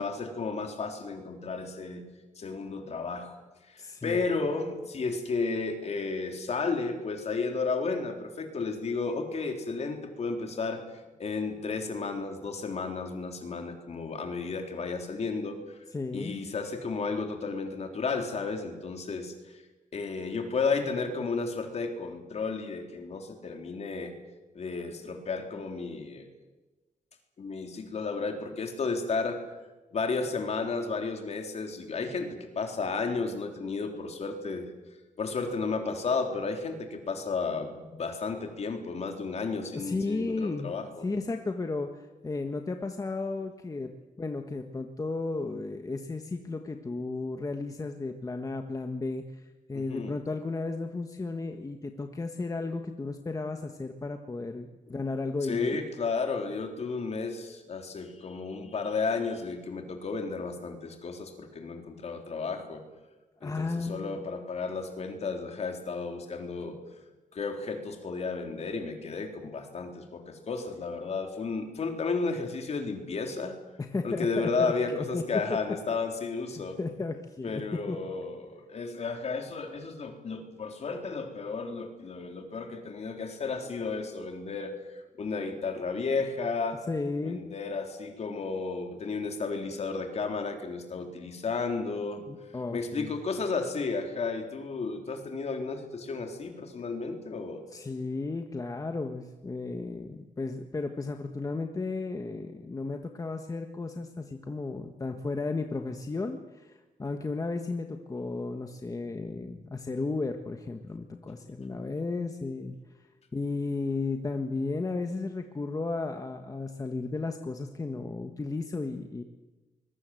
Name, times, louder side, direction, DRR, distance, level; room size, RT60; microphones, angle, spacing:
voice 1, 0.0-2.0 2.4-3.4 3.7-15.8 16.1-19.6 19.9-24.1 24.5-26.3 27.4-29.4 29.9-34.7 35.2-41.1 49.7-50.2 55.4-62.8 63.4-66.8 67.3-73.6 74.0-76.8 77.4-86.8 87.2-92.2 92.7-97.6, left 4 dB, 50° left, 4 dB, 3.8 m, -33 dB
voice 2, 3.8-4.2 15.9-16.4 39.7-40.8 41.0-43.9 44.2-49.4 49.7-55.8 63.4-64.2 73.8-75.2 75.5-75.6 76.8-77.6 77.9-78.0 86.9-87.4 92.3-93.2 97.7-112.8 113.3-119.2, left 3 dB, 25° left, 5 dB, 1.5 m, -34 dB
25.0 x 22.0 x 7.9 m, 1.2 s
wide cardioid pair, 140°, 14 cm